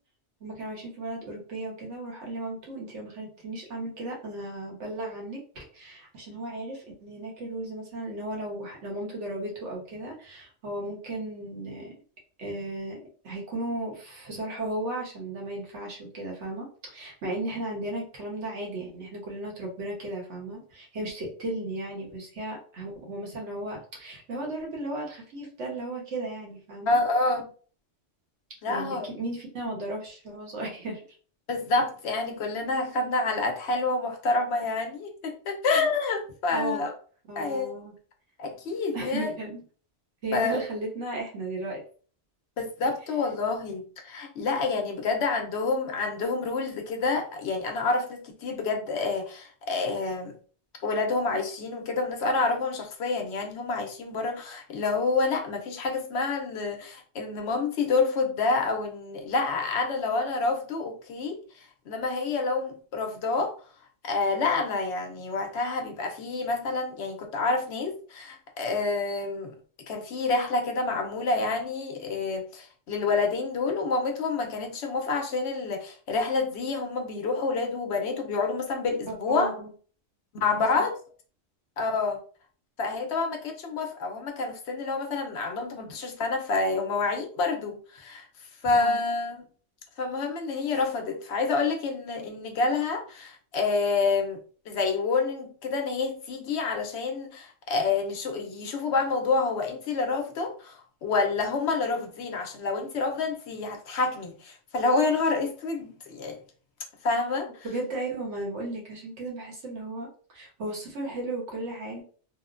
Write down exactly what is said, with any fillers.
هما كانوا عايشين في بلد أوروبية وكده، وراح قال لمامته انتي لو مخلتنيش اعمل كده انا بلغ عنك، عشان هو عارف ان هناك الرولز مثلا ان هو لو لو مامته ضربته او كده هو ممكن آه، آه، هيكونوا في صالحه هو، عشان ده ما ينفعش وكده فاهمة. مع ان احنا عندنا الكلام ده عادي، يعني احنا كلنا اتربينا كده فاهمة. هي مش تقتلني يعني، بس هي هو, هو مثلا لو هو اللي هو ضرب اللي هو الخفيف ده اللي هو كده يعني اه فاهمة. اه. لا يعني هو اكيد مين فينا ما ضربش وهو صغير. بالظبط، يعني كلنا خدنا علقات حلوة ومحترمة يعني. ف اه اه اكيد يعني. بجد. ف... هي دي اللي خلتنا احنا دلوقتي. بالظبط والله. لا يعني بجد عندهم عندهم رولز كده، يعني انا اعرف ناس كتير بجد آه آه ولادهم عايشين وكده، وناس انا اعرفهم شخصيا يعني هم عايشين بره، اللي هو لا ما فيش حاجه اسمها ان ان مامتي ترفض ده، او ان لا انا لو انا رافضه اوكي، انما هي لو رافضاه آه لا انا يعني وقتها بيبقى فيه مثلا، يعني كنت اعرف ناس آم، كان في رحلة كده معمولة يعني آه، للولدين دول، ومامتهم ما كانتش موافقة عشان ال- الرحلة دي هما بيروحوا ولاد وبنات وبيقعدوا مثلا بالأسبوع اه مع بعض. بالظبط. اه. فهي طبعا ما كانتش موافقة، وهما كانوا في السن اللي هو مثلا عندهم تمنتاشر سنة، فهم واعيين برضو. ف اه فمهم ان هي رفضت، فعايزة اقولك ان ان جالها آم، زي وورنينج كده ان هي تيجي علشان آه، نشو- يشوفوا بقى الموضوع هو انت اللي رافضة ولا هما اللي رافضين، عشان لو انت رافضة انت هتتحاكمي. فلو يا نهار اسود يعني، فاهمة. بجد ايوه، ما انا بقول لك عشان كده بحس اللي هو هو السفر حلو وكل حاجه،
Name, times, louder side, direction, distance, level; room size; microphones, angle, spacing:
voice 1, 0.4-11.9 12.4-13.0 13.2-27.0 28.7-31.0 36.5-36.9 37.3-37.9 38.9-39.6 40.2-41.8 79.1-79.7 80.5-80.9 88.6-89.0 107.6-112.0, right 2 dB, 70° right, 1.2 m, -35 dB
voice 2, 26.9-27.5 28.6-29.1 31.5-36.9 37.4-37.7 38.4-39.3 40.3-40.6 42.6-50.3 50.8-61.4 61.9-63.5 64.0-69.5 69.9-79.5 80.3-80.9 81.8-82.2 82.8-88.3 88.6-89.4 90.0-94.4 94.7-106.4 107.0-107.7, left 3 dB, 70° left, 0.8 m, -28 dB
3.0 x 2.1 x 2.4 m
omnidirectional pair, 1.3 m